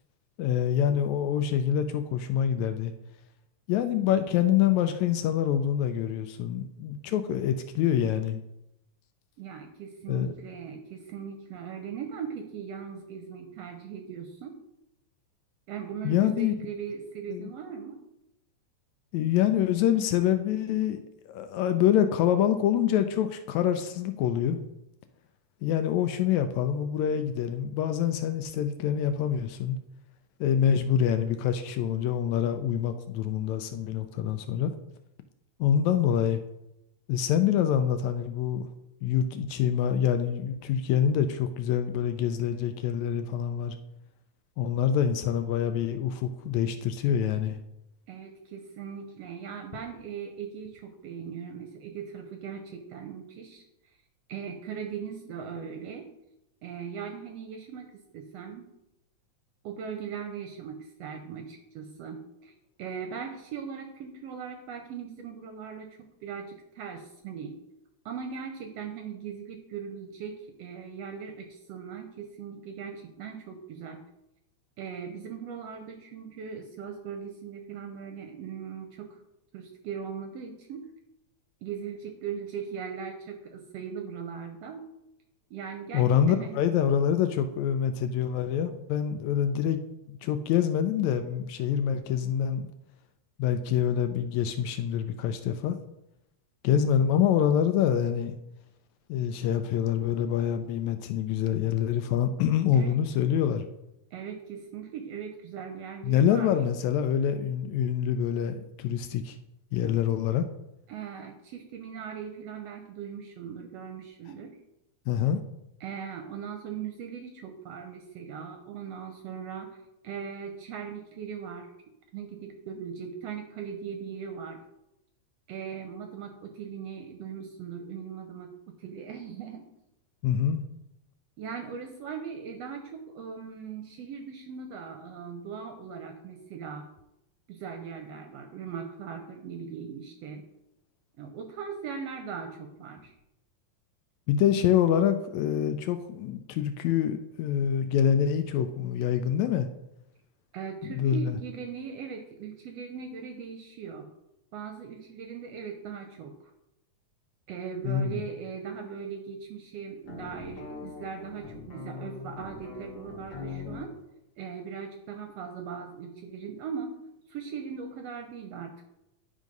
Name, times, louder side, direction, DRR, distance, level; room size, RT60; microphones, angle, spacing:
voice 1, 0.4-2.9 3.7-8.4 10.1-10.3 16.0-16.5 17.3-17.5 19.1-24.6 25.6-29.8 30.4-34.7 35.6-36.4 37.1-38.7 39.0-43.8 44.6-47.6 85.9-89.8 90.1-92.7 93.4-95.8 96.6-98.4 99.1-103.7 106.0-109.4 109.7-110.5 115.1-115.4 130.2-130.6 144.3-149.7 150.8-151.4 157.8-158.2, left 9 dB, 80° left, 9 dB, 1.8 m, -26 dB
voice 2, 9.4-14.6 15.7-18.0 48.1-53.6 54.3-56.1 56.6-58.7 59.6-62.5 62.8-67.5 68.0-74.0 74.8-79.2 79.5-80.8 81.6-84.8 85.5-86.6 102.7-103.0 104.1-106.5 110.9-114.6 115.8-119.8 120.0-121.7 122.1-124.6 125.5-128.5 128.8-129.6 131.4-136.9 137.5-140.4 141.2-143.1 150.5-154.1 154.5-156.4 157.5-163.9 164.4-166.9 167.3-168.9, right 7 dB, 75° right, 5 dB, 1.5 m, -39 dB
sound 1, 160.0-163.9, left 6 dB, 45° left, 1.9 m, -42 dB
10.5 x 3.7 x 5.2 m, 0.87 s
omnidirectional pair, 3.5 m